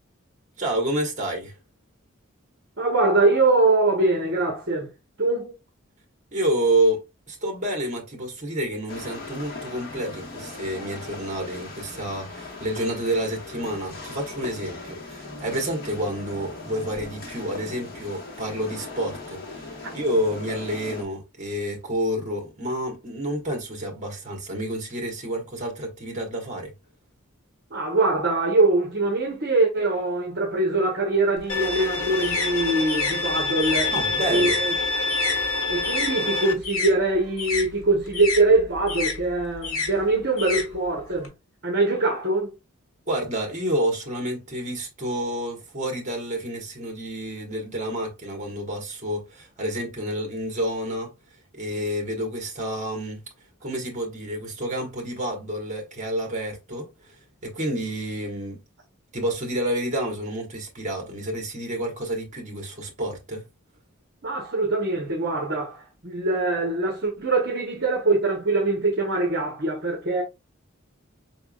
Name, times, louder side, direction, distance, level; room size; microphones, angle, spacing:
voice 1, 0.6-1.5 6.3-26.7 33.9-34.6 43.1-51.1 51.5-53.2 53.6-56.9 57.4-58.6 59.1-63.4, right 1 dB, 35° right, 1.5 m, -29 dB
voice 2, 2.8-4.9 5.2-5.5 27.7-33.9 34.3-34.7 35.7-41.3 41.6-42.6 64.2-70.2, right 2 dB, 50° right, 0.9 m, -23 dB
sound 1, 8.9-21.0, left 3 dB, 45° left, 1.3 m, -39 dB
sound 2, 31.4-36.1 36.4-41.3, left 4 dB, 70° left, 1.3 m, -31 dB
Bowed string instrument, 31.5-36.5, left 3 dB, 85° left, 0.8 m, -26 dB
5.0 x 3.4 x 2.3 m
head